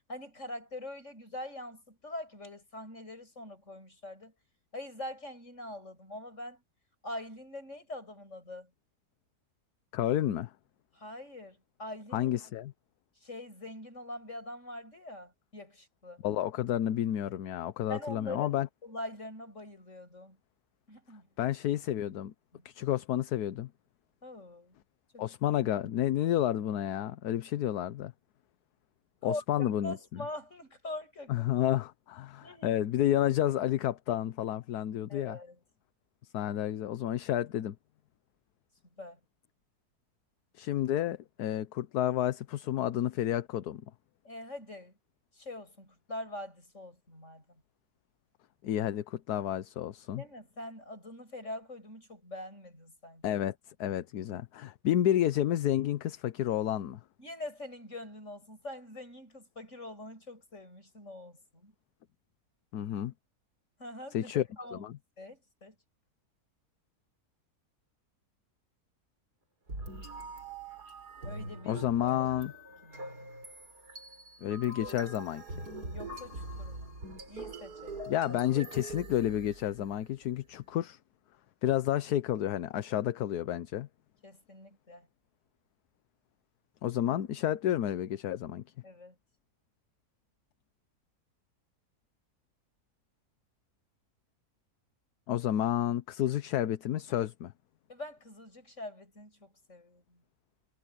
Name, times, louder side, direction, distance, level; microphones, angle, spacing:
voice 1, 0.1-4.3 4.7-6.6 7.0-8.7 10.9-12.5 13.2-16.2 17.9-20.4 20.9-21.3 22.5-22.6 24.2-24.7 25.1-25.3 29.2-29.4 29.8-31.5 32.4-32.8 35.1-35.6 39.0-39.2 44.2-44.9 45.3-47.6 50.2-53.2 57.2-61.7 63.8-64.3 64.6-64.8 65.2-65.7 71.2-71.8 72.8-73.3 75.9-77.0 77.3-78.1 84.2-85.1 88.8-89.1 97.9-100.2, left 1 dB, 50° left, 8.2 m, -44 dB
voice 2, 9.9-10.5 12.1-12.7 16.2-18.7 21.4-22.3 22.6-23.7 25.2-28.1 29.2-30.0 31.3-35.4 36.3-37.7 40.5-43.8 48.6-50.2 53.2-53.5 53.8-57.0 62.7-63.1 64.1-64.4 64.7-65.0 71.7-72.5 74.4-75.4 78.1-81.0 81.6-83.9 86.8-88.6 95.3-97.5, left 11 dB, 80° left, 1.3 m, -30 dB
sound 1, 69.7-80.0, right 2 dB, 75° right, 6.6 m, -43 dB
omnidirectional pair, 1.7 m